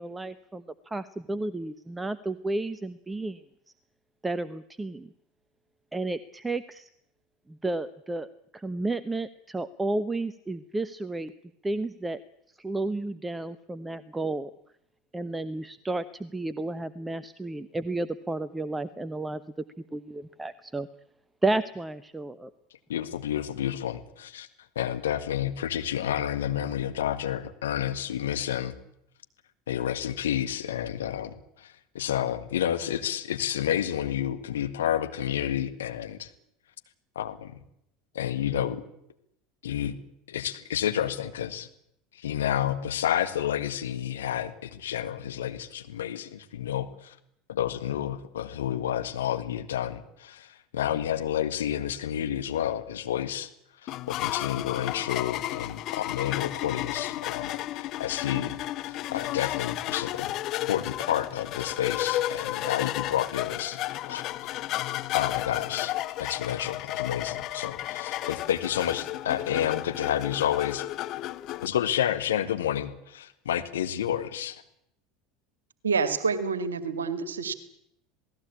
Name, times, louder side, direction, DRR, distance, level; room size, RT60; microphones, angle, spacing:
voice 1, 0.0-3.4 4.2-5.1 5.9-6.9 7.5-11.3 11.6-12.2 12.6-14.5 15.1-19.6 19.9-20.9 21.4-22.5, right 2 dB, 10° right, 15 dB, 1.1 m, -32 dB
voice 2, 22.9-24.5 24.8-28.7 29.7-36.3 37.2-37.5 38.2-38.8 39.6-40.0 40.3-41.7 42.2-47.2 47.5-53.5 53.8-58.5 58.8-60.3 60.7-63.8 64.1-64.2 65.1-65.9 66.2-70.8 71.6-74.6, left 10 dB, 70° left, 8 dB, 1.8 m, -30 dB
sound 1, 53.9-71.7, left 15 dB, 45° left, 1.1 m, -33 dB
voice 3, 75.8-77.5, right 4 dB, 75° right, 12 dB, 2.1 m, -27 dB
27.5 x 19.0 x 8.6 m, 0.78 s
figure-of-eight pair, 75°, 0 cm